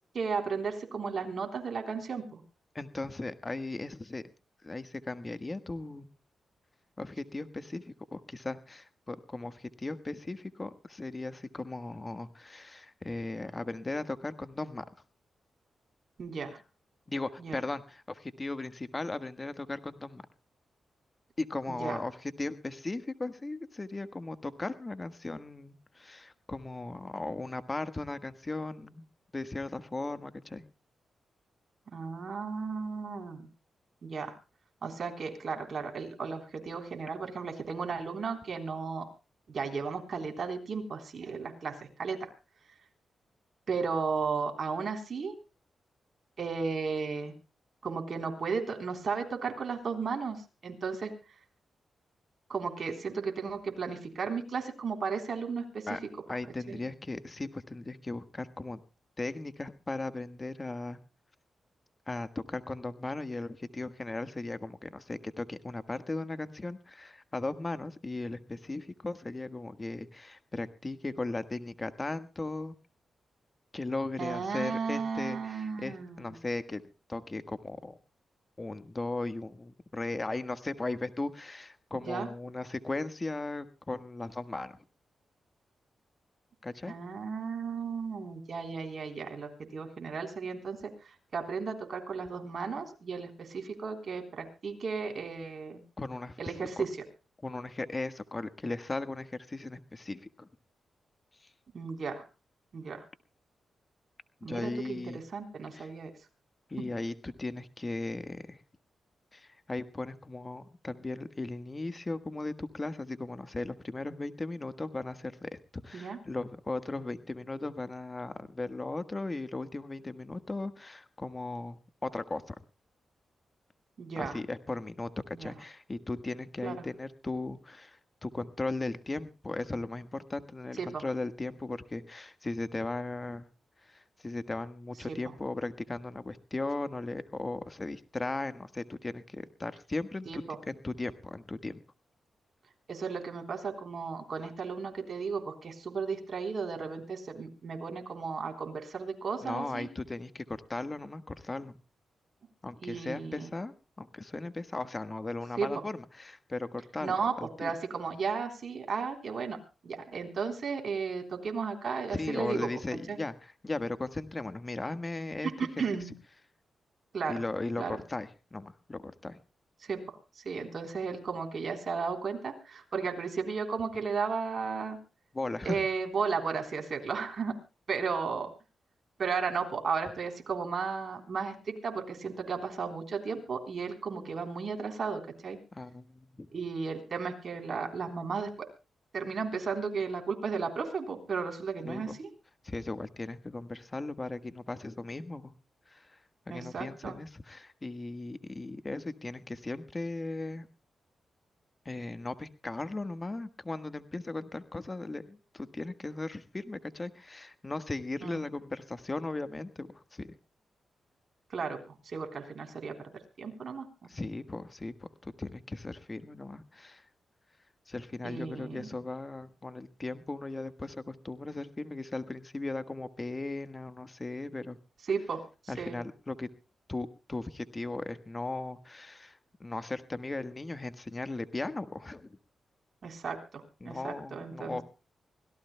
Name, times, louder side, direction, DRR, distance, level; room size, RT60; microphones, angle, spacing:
voice 1, 0.1-2.4 16.2-16.6 17.4-17.6 21.8-22.0 31.9-33.5 34.0-34.4 34.8-39.1 39.5-42.3 43.7-45.4 46.4-47.3 47.8-51.1 52.5-56.0 56.7-56.8 74.2-76.4 81.9-82.3 86.9-90.9 91.3-95.8 96.4-96.9 101.7-102.2 102.7-103.0 104.4-106.1 115.9-116.2 124.0-124.4 125.4-125.5 126.6-126.8 130.8-131.1 135.1-135.2 140.3-140.6 142.9-149.9 152.8-153.5 155.6-155.7 157.0-159.6 159.8-162.7 163.1-163.2 165.4-166.2 167.1-167.4 167.8-168.0 169.8-170.0 170.4-175.0 175.6-177.5 177.9-178.5 179.2-185.6 186.5-188.7 189.1-192.3 196.5-197.2 208.2-208.4 211.5-213.1 213.4-213.9 218.2-218.9 225.1-225.4 225.8-226.0 233.0-234.8, right 5 dB, 60° right, 3 dB, 3.7 m, -34 dB
voice 2, 2.7-4.2 4.6-6.1 7.0-14.8 17.1-20.2 21.4-29.0 29.3-30.6 55.9-56.0 56.3-58.8 59.2-61.0 62.1-72.7 73.7-76.8 77.1-78.0 78.6-84.8 86.6-86.9 96.0-96.4 96.8-96.9 97.4-100.5 104.4-105.2 105.7-105.9 106.7-108.6 109.3-122.5 124.2-133.5 133.8-141.8 149.4-151.7 152.6-157.1 157.6-157.8 162.1-165.5 167.3-169.4 175.3-175.8 185.7-186.5 191.8-192.2 192.6-195.5 195.9-196.2 196.5-200.7 201.8-210.4 214.0-217.0 217.9-224.8 225.7-226.5 226.9-232.4 233.8-234.8, left 2 dB, 30° left, 11 dB, 1.4 m, -37 dB
24.5 x 17.0 x 2.3 m, 0.33 s
cardioid pair, 60°, 0 cm